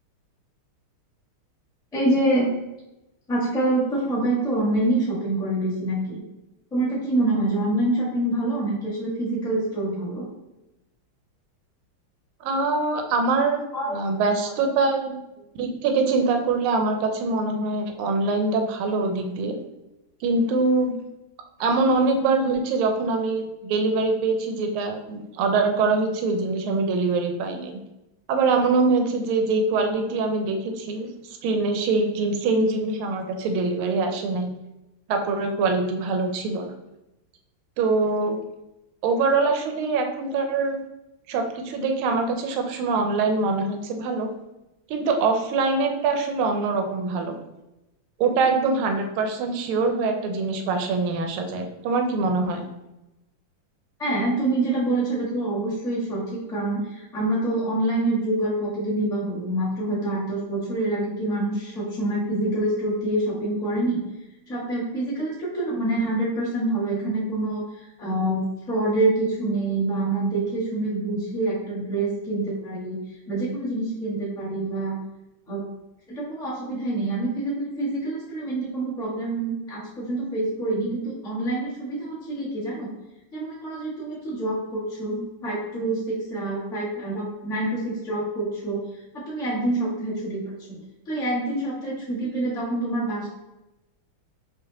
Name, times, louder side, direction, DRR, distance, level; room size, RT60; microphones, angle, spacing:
voice 1, 1.9-2.5 3.3-6.2 6.7-10.3 13.7-14.0 14.4-14.5 54.0-64.0 64.5-73.0 73.3-75.0 75.5-75.6 76.1-82.9 83.3-93.3, right 2 dB, 5° left, -8 dB, 1.0 m, -26 dB
voice 2, 12.4-13.7 13.9-19.5 20.2-21.0 21.6-27.8 28.3-34.5 35.1-36.7 37.8-38.4 39.0-40.8 41.3-44.3 44.9-47.3 48.2-52.7, right 3 dB, 80° right, 5 dB, 1.5 m, -24 dB
5.7 x 2.8 x 2.8 m, 0.96 s
omnidirectional pair, 2.4 m